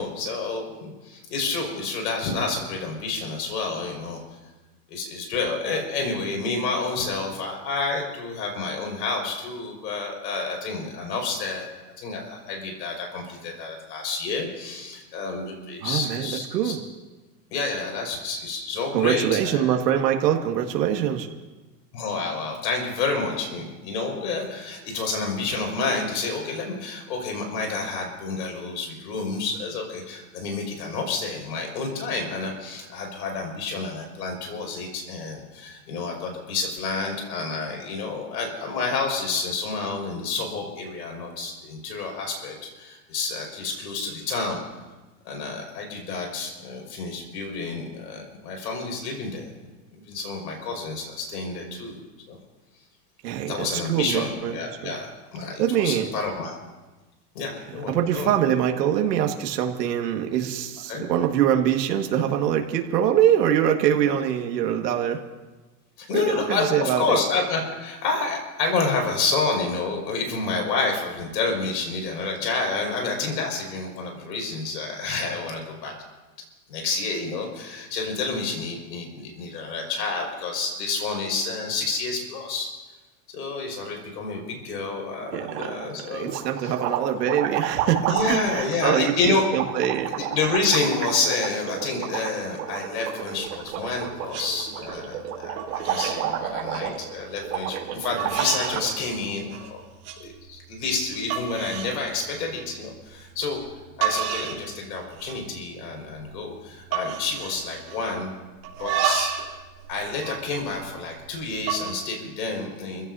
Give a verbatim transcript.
So it's true. It's true. That's that's a great ambition as well. You know, it's it's great. A- Anyway, me my own self, I, I do have my own house too. But uh, I think an upstairs. I think I, I did that. I completed that last year. Um, Oh it's, man, that's it's, it's cool. yeah, yeah. That's it's, it's it's all great. Congratulations, my friend Michael. Congratulations. Oh, wow, wow. Thank you very much. You know, uh, it was an ambition of mine to say, okay, let me, okay, my, my dad had bungalows with rooms. That's okay. Let me make it an upstairs in my own time. And uh, I had had ambition and I planned towards it. And, you know, I got a piece of land and I, you know, I, I- my house is uh, somehow in the suburb area, not the interior aspect. It's uh, at least close to the town. And uh, I did that, uh, finished building. Uh, my family is living there. Even some of my cousins are staying there too. So Hey, that was that's an cool, ambition. man. Yeah, That's cool. yeah. My- Let It was a part me, of my. Yeah. Go on, about your go on. family, Michael, let me ask you something. Is Okay. one of your ambitions to have another kid, probably, or you're okay with only your daughter? No, no, no. What can I I, say of about it? course, I, I, I want to have a son. You know, or even my wife has been telling me she needs another child. I, I, mean, I think that's even one of the reasons uh, I don't want to go back next year. You know, she has been telling me she need need, need, need another child because this one is uh, six years plus. So it's already becoming a big girl. Uh, Yeah, uh, it's so time to have another baby. yeah, yeah. Another You kid can know, play. the reason was uh, I think uh, I left when she was one plus. Uh, I, I just remember that night. I left when she. In fact, the visa just came in. At least even when I never expected it, you know. So I said, okay, let me just take the opportunity and, and go. And she was like one, but I later came back for like two years and stayed with them.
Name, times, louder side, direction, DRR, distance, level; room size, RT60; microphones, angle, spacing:
voice 1, 0.0-4.2 4.9-11.7 12.0-16.7 17.5-19.8 21.9-44.6 45.3-49.5 50.0-52.0 52.3-52.4 53.5-56.6 57.3-58.3 60.9-61.1 66.0-75.9 76.7-82.7 83.3-86.7 88.1-89.4 90.1-95.6 95.8-99.8 100.2-103.6 104.0-108.3 108.8-109.6 109.9-113.1, left 4 dB, 80° left, 1 dB, 5.5 m, -29 dB
voice 2, 15.8-16.8 18.9-21.3 53.2-54.9 55.6-56.1 57.9-65.2 66.1-67.2 85.3-85.7 86.1-90.1, right 10 dB, 80° right, 3 dB, 1.9 m, -24 dB
sound 1, 85.3-85.9 86.2-99.0, right 10 dB, 55° right, 3.4 m, -31 dB
sound 2, 93.4-94.0 94.3-94.5 94.9-95.3 95.6-96.2 96.5-96.9 97.6-97.7 98.2-98.8 99.2-99.7 100.0-100.2 100.7-100.8 101.3-101.9 102.3-102.6 103.7-103.8 104.0-104.6 104.9-105.5 105.8-105.9 106.2-106.5 106.9-108.3 108.6-109.5 109.8-111.1 111.5-111.9, right 7 dB, 30° right, 3.7 m, -30 dB
29.0 x 16.0 x 2.8 m, 1.2 s
supercardioid pair, 165°, 49 cm